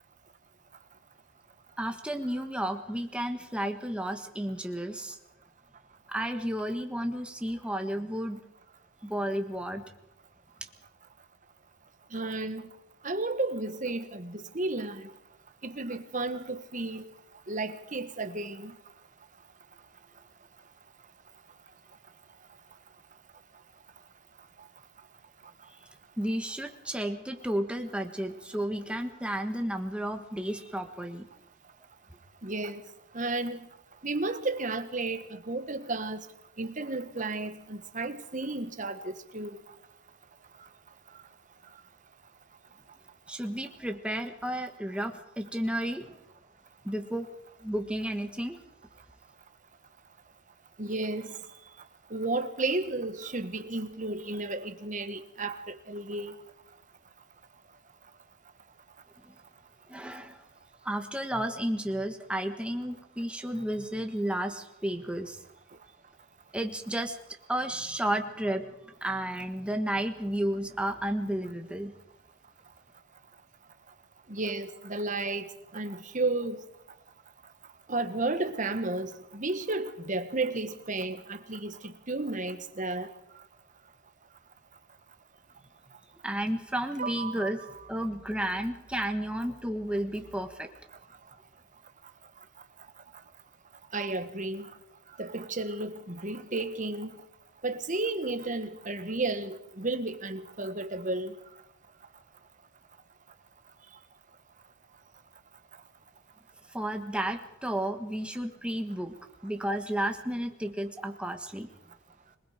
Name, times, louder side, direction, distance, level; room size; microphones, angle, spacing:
voice 1, 1.8-5.2 6.1-8.4 9.0-9.8 26.2-31.2 43.3-46.2 46.8-47.3 47.6-48.6 59.2-59.3 59.9-60.4 60.8-65.4 66.5-67.2 67.5-71.9 86.2-87.6 87.9-90.7 106.7-109.1 109.4-111.7, right 1 dB, 5° right, 1.5 m, -32 dB
voice 2, 12.1-12.7 13.0-15.1 15.6-17.1 17.5-18.7 32.4-32.8 33.1-33.6 34.0-36.3 36.6-39.6 50.8-51.4 52.1-56.4 74.3-76.6 77.9-83.1 87.0-87.7 93.9-94.7 95.2-97.1 97.6-101.3, right 2 dB, 40° right, 1.4 m, -33 dB
26.0 x 20.0 x 5.1 m
head